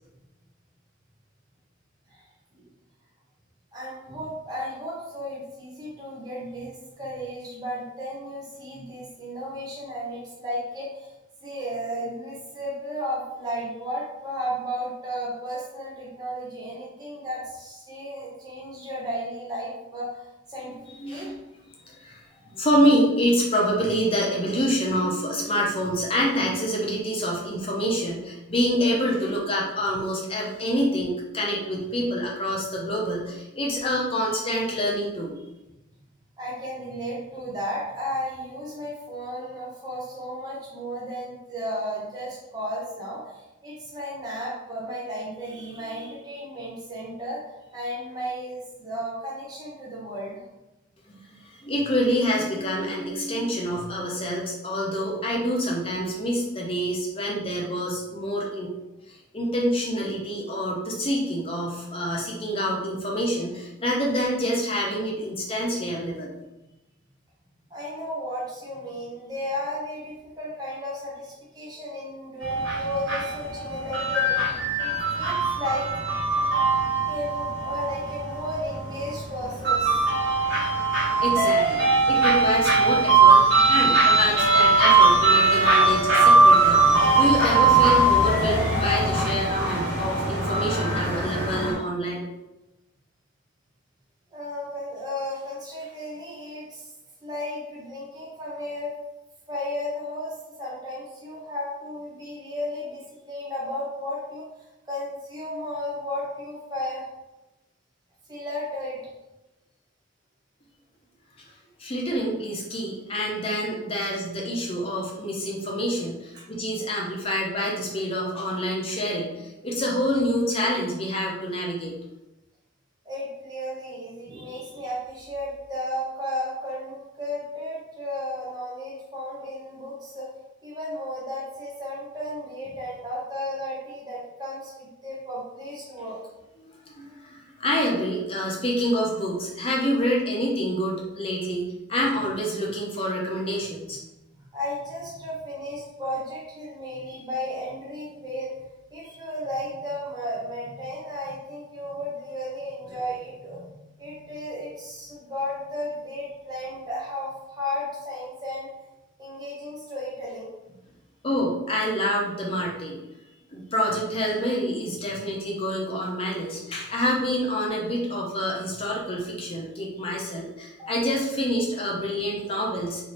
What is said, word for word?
I'm hope I hope so. It's easy to get discouraged, but then you see this innovation, and it's like a see, uh, recipe of light. What about uh, personal technology? Anything that's cha- changed your daily life uh, scientifically? For me, it's probably the evolution of smartphones and the accessibilities of information. Being able to look up almost ev- anything, connect with people across the global, it's a constant learning tool. I can relate to that. I use my phone for so much more than uh, just calls now. It's my nap, uh, my library, my entertainment center, and my uh, connection to the world. It really has become an extension of ourselves, although I do sometimes miss the days when there was more in- intentionality or the seeking of uh, seeking out information rather than just having it instantly available. I know what you mean. They are a difficult kind of satisfaction in doing pure research in a library. It feels like a, uh, like a more engaged process. Exactly. It requires more effort, and perhaps that effort made the knowledge sit better. Do you ever feel overwhelmed by the sheer amount of information available online? Uh, con- uh, constantly, it's like drinking from a firehouse. Sometimes you have to be really disciplined about what you consume or what you fi- filter it. Filtering is key, and then there's the issue of misinformation, which is amplified by the speed of online sharing. It's a whole new challenge we have to navigate. It really is. It makes me appreciate the co- concocted uh, knowledge found in books uh, even more. That's a certain weight and authority that comes with a published work. I agree. Uh, speaking of books, have you read anything good lately? I'm always looking for recommendations. I just uh, finished Project Hill Mary by Andrew Weir. If you like the ma- mountain, I think you would really enjoy it. It uh, it's got the great blend of hard science and engaging storytelling. Oh, I loved The Martin. Project Hail Mary is definitely going on my list. I have been on a bit of a historical fiction kick myself. I just finished a brilliant novel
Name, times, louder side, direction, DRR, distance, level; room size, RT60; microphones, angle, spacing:
voice 1, 3.7-11.1 11.4-21.3 34.3-34.4 36.4-47.4 47.7-50.4 67.7-74.4 74.8-75.9 77.1-80.1 90.6-90.7 94.3-96.9 97.2-98.9 99.5-104.5 104.9-107.1 108.3-109.0 116.3-116.4 123.0-130.3 130.6-136.1 144.3-148.5 148.9-158.7 159.2-160.5 170.8-170.9, equal, 20° right, -6 dB, 0.7 m, -34 dB
voice 2, 20.9-21.3 21.9-22.2 22.5-35.3 51.2-58.7 59.1-66.3 81.2-83.4 83.7-92.3 111.8-121.9 136.6-144.0 161.2-163.0 163.5-173.0, equal, 30° left, -2 dB, 0.7 m, -27 dB
sound 1, 72.4-91.7, right 3 dB, 55° right, 1.5 m, -20 dB
3.2 x 2.7 x 4.0 m, 0.97 s
head